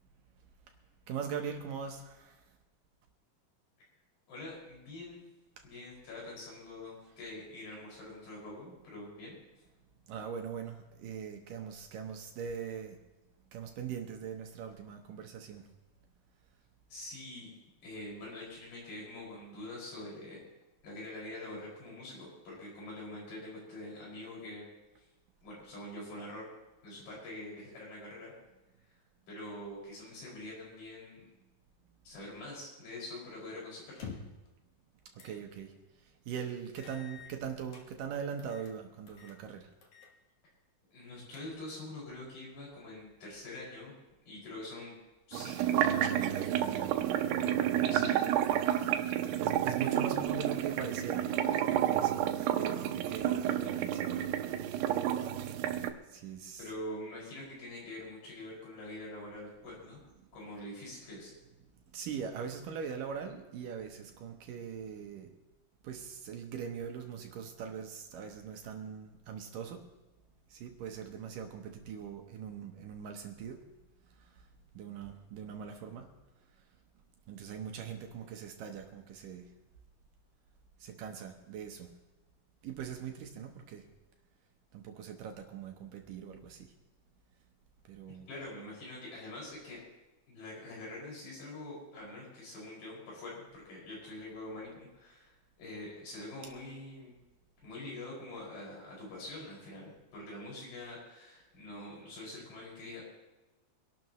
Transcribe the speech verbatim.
¿Qué más, Gabriel? ¿Cómo vas? Hola, bien, bien, estaba pensando que ir a almorzar dentro de poco, pero bien. Ah, bueno, bueno. Eh, quedamos, quedamos de, quedamos pendientes de nuestra última conversación. Sí, eh, bueno, de hecho yo me quedé como con dudas sobre la que era la vida laboral como músico, porque como te comenté, tengo este amigo que, bueno, según yo fue un error de su parte que dejara la carrera, pero quizás me serviría también saber más de eso para poder aconsejarlo. Ok, ok. ¿Y él qué tan, qué tanto, qué tan adelantado iba cuando dejó la carrera? No estoy del todo seguro, creo que iba como en tercer año y creo que son cinco años de carrera, no sé. Es, es mucho más común de lo que parecía. Así, gente que deja la universidad. Sí, es- Pero me imagino que tiene que ver mucho que ver con la vida laboral después, ¿no? Como lo difícil que es. sí, a a veces con la vida laboral y a veces con que, pues, el gremio de los músicos tal vez a veces no es tan amistoso. Sí, puede ser demasiado competitivo en un, en un mal sentido, de una, de una mala forma. Entonces hay mucha gente como que se estalla, como que se, se cansa de eso. Y pues es muy triste, ¿no? Porque tampoco se trata como de competir o algo así. Pero Claro, me imagino que además es que la, la carrera en sí es algo, al menos que según yo, por fuera, porque yo estudié algo de humanismo, eh, se ve como muy, muy ligado como a, a tu pasión al final, porque la música no, no suele ser como alguien que diga,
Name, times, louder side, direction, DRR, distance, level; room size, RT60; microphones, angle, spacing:
voice 1, 1.1-2.4 10.1-13.0 13.5-15.7 35.1-35.7 36.0-39.7 45.5-48.2 48.6-49.0 49.4-51.3 51.9-54.3 54.6-54.7 56.1-56.7 61.9-65.3 65.8-69.8 70.5-73.6 74.2-74.5 74.7-76.1 77.3-79.5 80.8-81.9 82.6-83.8 84.7-86.7 87.9-88.3, right 7 dB, 70° right, 4 dB, 2.3 m, -41 dB
voice 2, 4.3-5.2 5.6-9.3 16.9-17.5 17.8-20.4 20.8-24.7 25.4-26.5 26.8-28.3 29.3-31.2 32.0-34.1 40.9-43.9 44.3-45.0 45.3-45.8 47.9-48.2 56.6-60.0 60.3-61.3 88.1-89.8 90.3-97.1 97.6-103.0, left 1 dB, 85° left, -5 dB, 7.8 m, -45 dB
sound 1, 33.9-34.5 35.2-35.4 35.8-35.9 36.8-37.9 38.4-38.7 39.1-39.4 39.8-40.1 40.4-40.5 41.0-41.8, left 6 dB, 55° left, 1.7 m, -49 dB
sound 2, 45.3-55.9, right 11 dB, 90° right, 2.9 m, -30 dB
24.5 x 12.0 x 3.1 m, 1.1 s
omnidirectional pair, 4.6 m